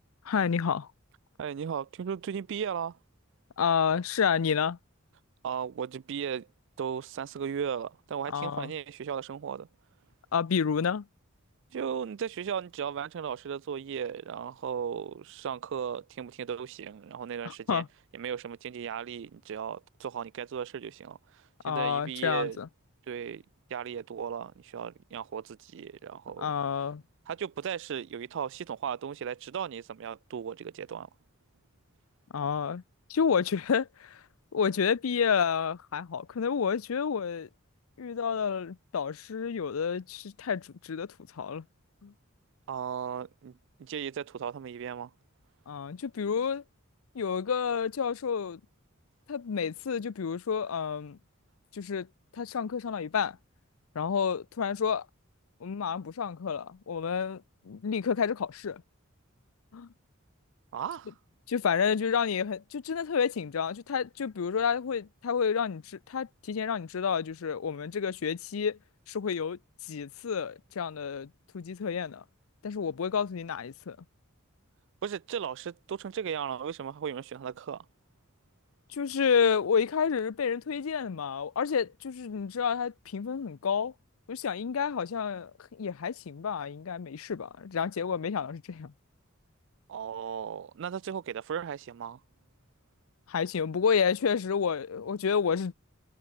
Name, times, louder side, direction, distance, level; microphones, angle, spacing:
voice 1, 0.2-0.9 3.6-4.8 8.3-8.7 10.3-11.1 17.4-17.9 21.6-22.7 26.4-27.0 32.3-32.8 33.1-34.2 34.5-37.5 38.0-41.6 42.0-42.1 45.7-46.6 47.1-48.6 49.3-51.2 51.7-52.1 52.3-53.4 53.9-55.1 55.6-58.8 59.7-59.9 61.5-68.8 69.1-72.2 72.6-74.0 78.9-83.9 84.3-88.9 93.3-95.7, left 6 dB, 90° left, 0.5 m, -30 dB
voice 2, 1.4-3.0 5.4-6.5 6.8-9.7 11.7-17.8 18.1-22.6 23.1-23.4 23.7-26.5 27.3-31.1 42.7-43.5 43.8-45.1 60.7-61.2 75.0-77.9 89.9-92.2, right 7 dB, 60° right, 0.4 m, -36 dB
head